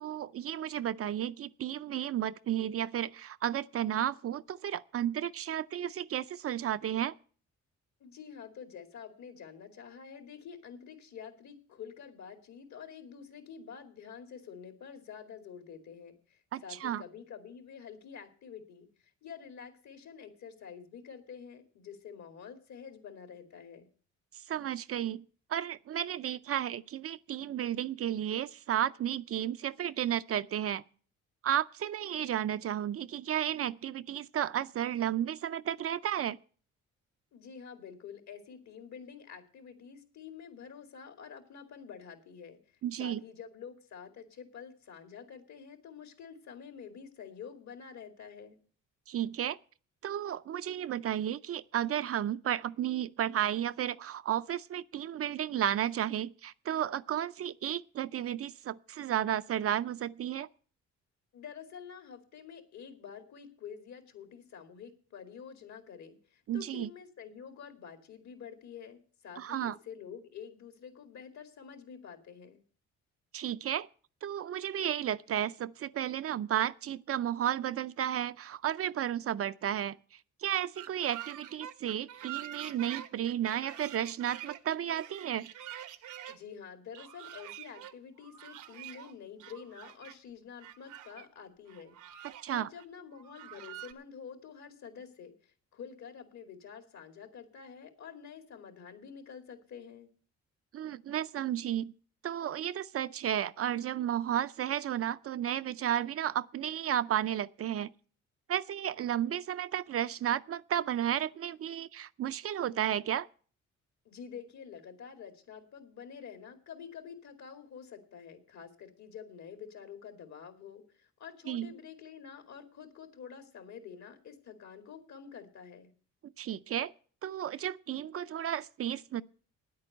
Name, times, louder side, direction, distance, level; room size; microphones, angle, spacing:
voice 1, 0.0-7.2 16.5-17.0 24.5-30.8 31.4-36.4 42.8-43.2 49.1-49.6 50.0-60.5 66.5-66.9 69.4-69.8 73.3-73.9 74.2-80.0 80.4-85.5 92.4-92.7 100.7-101.9 102.2-107.9 108.5-113.3 121.5-121.7 126.2-126.9 127.2-129.2, right 10 dB, 50° right, 0.5 m, -33 dB
voice 2, 8.0-23.9 37.3-42.6 43.0-48.6 61.3-72.6 86.3-100.1 114.0-125.9, left 7 dB, 65° left, 2.5 m, -48 dB
sound 1, 80.7-86.4 86.9-87.9 88.2-89.1 89.4-90.1 90.6-91.3 91.7-92.4 92.8-92.9 93.2-93.9, right 12 dB, 80° right, 0.9 m, -46 dB
9.7 x 8.6 x 7.9 m
cardioid pair, 90°, 30 cm